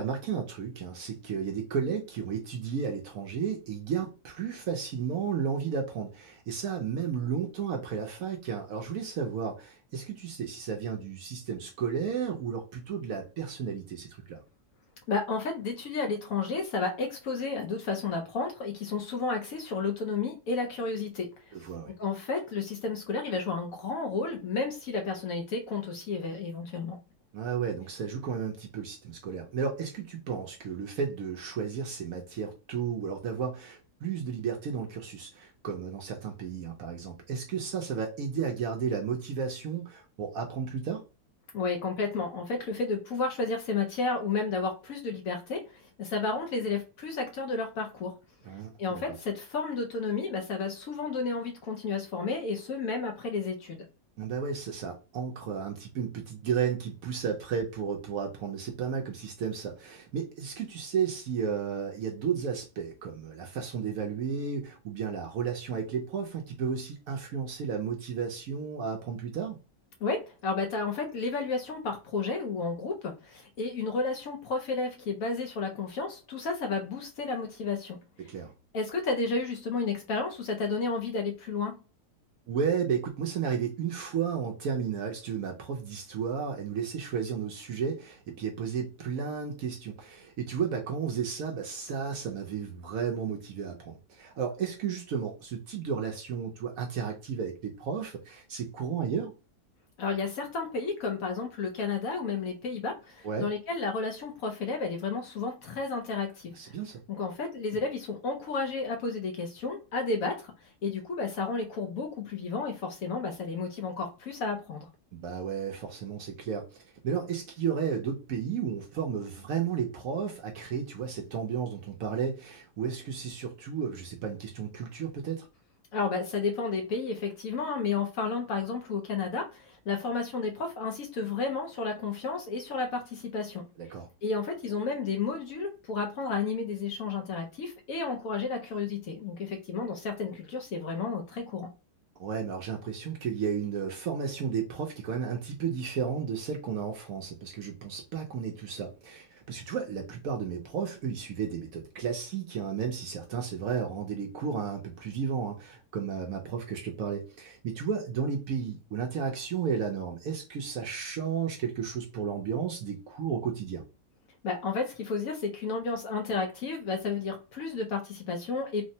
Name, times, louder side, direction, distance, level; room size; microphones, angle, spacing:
voice 1, 0.0-14.4 21.6-21.9 27.3-41.0 48.5-49.0 54.2-69.6 78.2-78.5 82.5-99.3 103.2-103.5 106.6-107.0 115.1-116.7 117.0-125.5 133.8-134.1 142.2-163.8, right 7 dB, 70° right, 0.9 m, -33 dB
voice 2, 15.1-21.3 22.0-27.0 41.5-48.1 48.8-53.8 70.0-78.3 78.7-81.8 100.0-106.6 107.1-114.9 125.9-133.6 134.2-141.7 164.4-168.8, left 4 dB, 70° left, 0.9 m, -32 dB
3.4 x 2.0 x 2.6 m
omnidirectional pair, 1.8 m